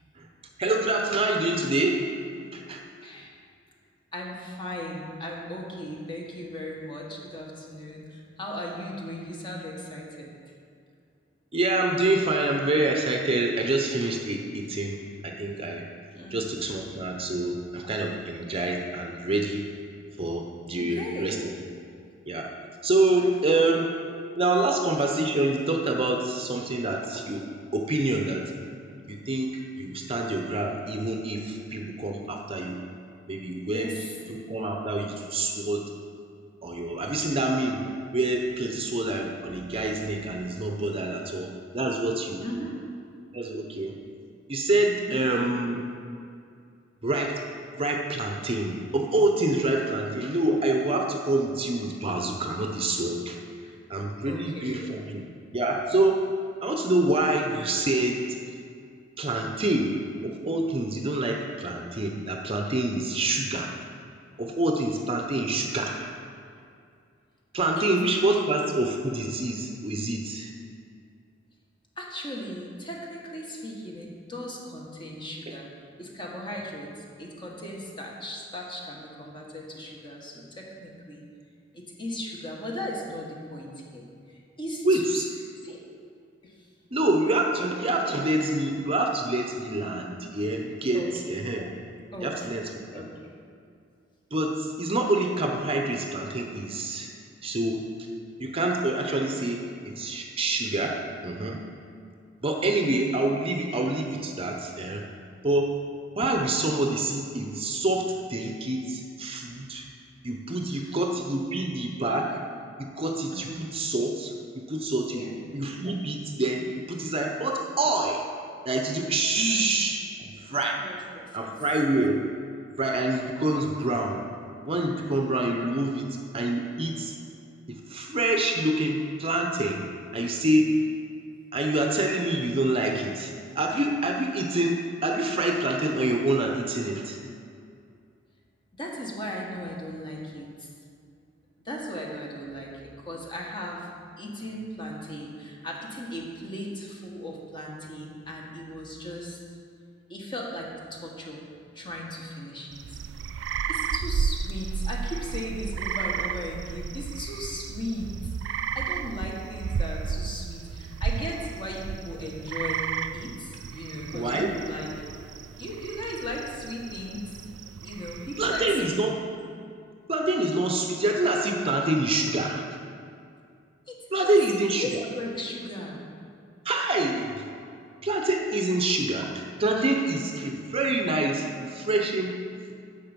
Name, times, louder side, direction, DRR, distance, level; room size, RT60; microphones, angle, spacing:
voice 1, 0.6-2.0 2.5-2.8 11.5-15.0 15.2-15.9 16.3-19.7 20.2-21.5 22.3-22.5 22.8-23.9 24.3-27.5 27.7-28.4 29.1-32.8 33.3-34.0 34.3-35.8 36.6-37.8 38.1-42.4 43.3-44.0 44.5-45.8 47.0-47.4 47.8-53.4 53.9-55.2 55.5-56.2 56.6-58.2 59.2-59.9 60.2-63.7 64.4-66.1 67.5-70.5 75.5-75.6 84.8-85.2 86.9-91.7 92.2-93.1 94.3-97.1 97.4-97.8 98.4-101.0 101.2-101.6 102.4-105.0 105.4-105.8 106.2-109.9 110.2-112.4 112.8-118.3 118.6-120.0 120.3-120.8 121.3-122.2 122.8-124.2 124.7-127.2 127.7-129.8 130.1-130.8 131.5-137.2 164.1-164.5 168.4-169.1 170.1-172.7 174.1-174.9 176.6-177.5 178.0-182.4, right 2 dB, 30° right, 2 dB, 0.7 m, -26 dB
voice 2, 4.1-10.3 16.1-16.5 20.8-21.4 33.7-34.0 42.4-42.7 45.0-45.3 53.6-53.8 54.3-54.9 67.8-67.9 68.3-68.4 72.0-75.7 76.0-81.2 81.7-84.1 84.6-85.2 85.6-85.8 86.4-86.5 90.9-91.3 92.1-92.3 92.9-93.1 110.8-110.9 113.3-113.6 115.1-115.3 119.3-119.7 120.8-121.5 123.5-123.6 138.8-140.7 141.6-143.9 144.2-149.4 150.1-151.4 151.7-153.0 153.7-158.1 158.5-162.9 163.1-164.9 165.6-167.3 167.8-168.6 169.1-169.2 173.9-174.4 174.7-176.0, left 1 dB, 25° left, -1 dB, 1.6 m, -37 dB
sound 1, 152.7-168.9, right 6 dB, 80° right, 0.3 m, -33 dB
10.5 x 7.2 x 5.2 m, 2.3 s
head